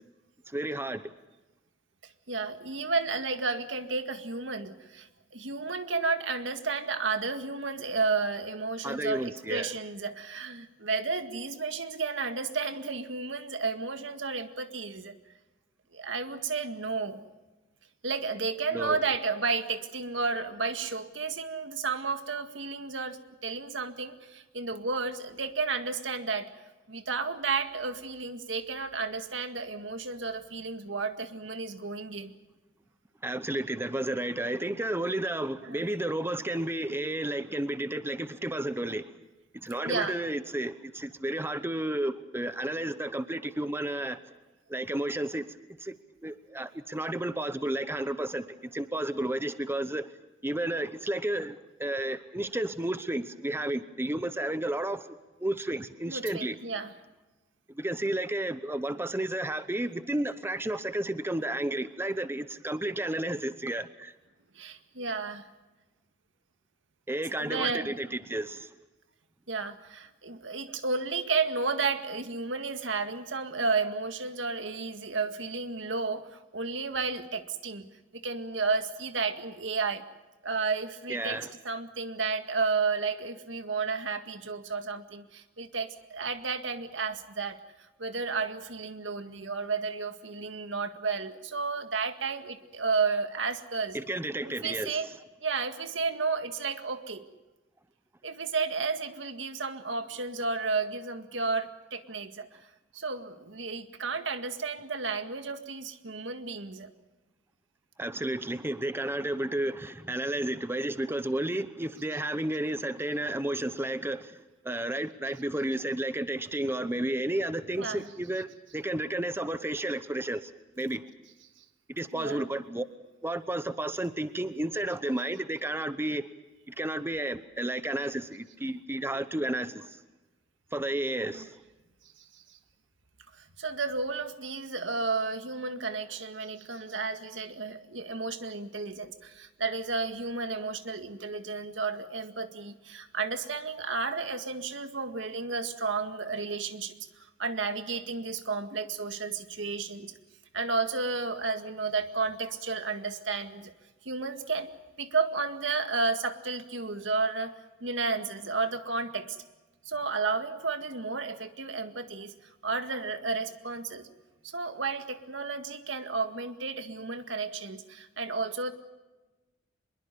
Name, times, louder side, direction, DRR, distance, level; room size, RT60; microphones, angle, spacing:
voice 1, 0.5-1.1 8.8-9.7 18.7-19.0 33.2-39.1 39.6-44.2 44.7-45.5 45.8-45.9 46.2-48.5 48.7-50.0 50.4-55.1 55.4-56.5 57.7-64.1 67.1-68.7 81.1-81.5 93.9-95.0 108.0-120.5 120.8-121.0 121.9-122.8 123.2-126.2 126.7-130.0 130.7-131.6, right 1 dB, 15° right, 12 dB, 0.9 m, -32 dB
voice 2, 2.3-15.2 15.9-17.2 18.0-26.5 26.9-32.3 35.6-35.9 39.8-40.2 56.1-56.9 64.5-65.4 67.4-67.9 69.5-77.9 78.2-80.0 80.4-81.4 81.6-87.6 88.0-94.0 94.4-95.1 95.4-97.2 98.2-102.5 102.9-106.9 117.8-118.1 121.6-121.7 122.1-122.5 131.3-131.5 132.2-132.6 133.4-146.9 147.4-150.2 150.5-153.7 154.0-154.7 155.0-157.5 157.8-159.4 159.9-162.3 162.6-164.1 164.4-168.7, right 4 dB, 85° right, 8 dB, 2.0 m, -32 dB
25.0 x 22.5 x 6.9 m, 1.1 s
head